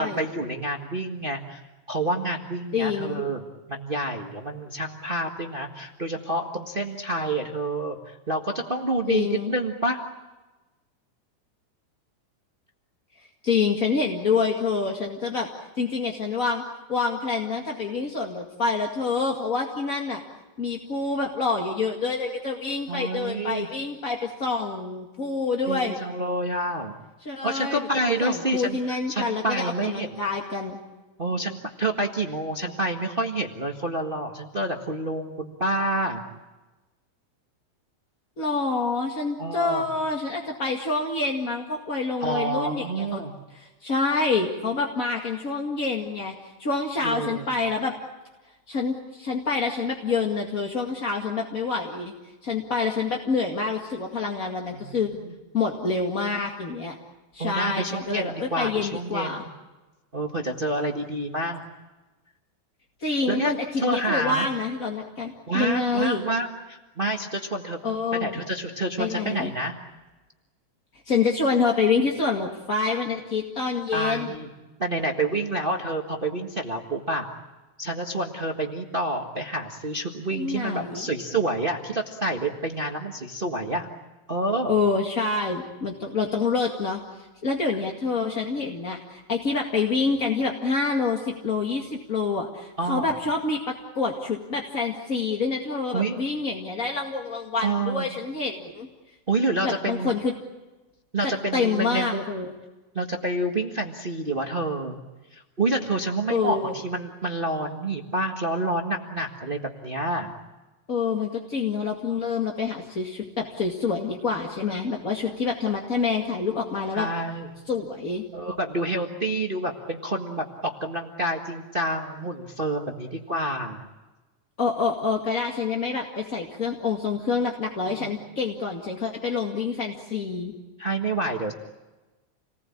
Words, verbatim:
มันไปอยู่ในงานวิ่งไงเพราะว่างานวิ่งจริงเนี้ยเธอมันใหญ่แล้วมันมีช่างภาพด้วยนะโดยเฉพาะตรงเส้นชัยอ่ะเธอเราก็จะต้องดูดีจริงนิดนึงปะจริงฉันเห็นด้วยเธอฉันจะแบบจริงๆอ่ะฉันวางวางแผนนะจะไปวิ่งสวนรถไฟแล้วเธอเขาว่าที่นั่นน่ะมีผู้แบบหล่อเยอะๆด้วยฉันก็จะวิ่งเฮ้ไปเดินยไปวิ่งไปไปส่องผู้ด้ดีวยจังเลยอ่ะใช่เพราะฉันก็ไปจะไปด้วยสิส่องผู้ฉันที่นั่นฉันไปกันแล้วก็ได้ออกกำลังไม่เห็นกายกัน โอ้ฉันเธอไปกี่โมงฉันไปไม่ค่อยเห็นเลยคนละหล่อๆฉันเจอแต่คุณลุงคุณป้าหรอฉันอ๋อเจอฉันอาจจะไปช่วงเย็นมั้งพวกวัยลงอ๋อวัยรุ่นอย่างเงี้ยเขาใช่เขาแบบมากันช่วงเย็นไงช่วงเอเช้าฉันไปอแล้วแบบฉันฉันไปแล้วฉันแบบเย็นนะเธอช่วงเช้าฉันแบบไม่ไหวฉันไปแล้วฉันแบบเหนื่อยมากรู้สึกว่าพลังงานวันนั้นก็คือหมดเร็วมากอย่างเงี้ยโอ้ใช่น่าไปช่ฉันก็เลวงเย็นดีกว่าไปยแบบเออไปเย็นช่วงเย็นดีกว่า เออเผื่อจะเจออะไรดีๆมั่งจริงแล้วเนี่ยวันอาทิตย์นี้เธอหา เธอว่างนะเรานัดกันยัว่างไงว่างว่างไม่ฉันจะชวนเธอเอไปไหนเธออจะชวนเธอชวนฉันไปไหนไปไหนนะฉันจะชวนเธอไปวิ่งที่สวนรถไฟวันอาทิตย์ตอนไปเย็นแต่ไหนๆไปวิ่งแล้วอะเธอพอไปวิ่งเสร็จแล้วปุ๊บอะฉันจะชวนเธอไปนี่ต่อไปหาซื้อชุดวิ่งที่ไปไหนมันแบบสวยๆอะที่เราจะใส่ไปไปงานแล้วมันสวยๆอะเออเออใช่มันต้องเราต้องเลิศเนาะแล้วเดี๋ยวเนี้ยเธอฉันเห็นนะไอ้ที่แบบไปวิ่งกันที่แบบห้าโลสิบโลยี่สิบโลอ่ะอ๋อเขาแบบชอบมีประกวดชุดแบบแฟนซีด้วยนะเธอแบอุ้ยบวิ่งอย่างเงี้ยได้รางวงรางวัอ๋อลด้วยฉันเห็นอุ้ยหรือเราแบบจะเป็นบางคนคือเราจะเป็นจัดเต็มเป็นเป็นมากเธอเราจะไปวิ่งแฟนซีดีวะเธออุ้ยแต่เธอฉันก็เอไม่เหมาะบางทีมัอนมันร้อนนี่ป้าร้อนร้อนหนักหนักๆอะไรแบบเนี้ยเออมันก็จริงเนาะเราเพิ่งเริ่มเราไปหาซื้อชุดแบบสวยๆดีกว่าใช่ไหมแบบว่าชุดที่แบบธรรมะทะแมงถ่ายรูปออกมาแล้วใช่ แบบสวยเออแบบดูเฮลตี้ดูแบบเป็นคนแบบออกกำลังกายจริงจังหุ่นเฟิร์มแบบนี้ดีกว่าเออเออเออก็ได้ฉันยังไม่แบบไปใส่เครื่ององค์ทรงเครื่องหนักๆแล้วให้ฉันเก่งก่อนฉันค่อยไปลงวิ่งแฟนซี ให้ไม่ไหวเดี๋ยว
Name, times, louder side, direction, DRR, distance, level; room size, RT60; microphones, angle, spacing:
voice 1, 0.0-1.6 1.9-10.0 22.9-23.7 25.7-26.9 27.4-30.2 31.2-36.2 39.4-39.9 42.2-43.3 47.0-47.5 54.7-55.0 55.2-55.3 57.4-59.4 60.1-61.6 63.3-64.5 65.5-67.8 68.1-69.8 73.9-74.5 74.8-77.3 77.8-83.9 84.3-84.7 92.8-93.1 95.9-96.2 97.6-98.1 99.3-100.1 101.1-102.2 102.9-105.0 105.3-110.3 116.9-117.5 118.3-123.9 127.9-128.1 130.8-131.5, right 2 dB, 90° right, 2 dB, 0.4 m, -28 dB
voice 2, 2.7-3.2 9.1-9.5 13.4-15.5 15.8-16.6 16.9-20.2 20.6-26.0 27.3-27.8 28.2-30.8 38.4-43.2 43.5-47.9 48.7-52.1 52.4-55.1 55.5-56.9 57.3-59.4 63.0-66.2 67.8-68.4 69.0-69.5 71.1-74.3 80.3-81.1 84.7-98.9 99.6-100.3 101.2-102.5 106.3-106.7 110.9-117.1 117.7-118.2 124.6-130.5, left 4 dB, 30° left, 1 dB, 1.9 m, -27 dB
30.0 x 20.0 x 8.7 m, 1.2 s
omnidirectional pair, 4.1 m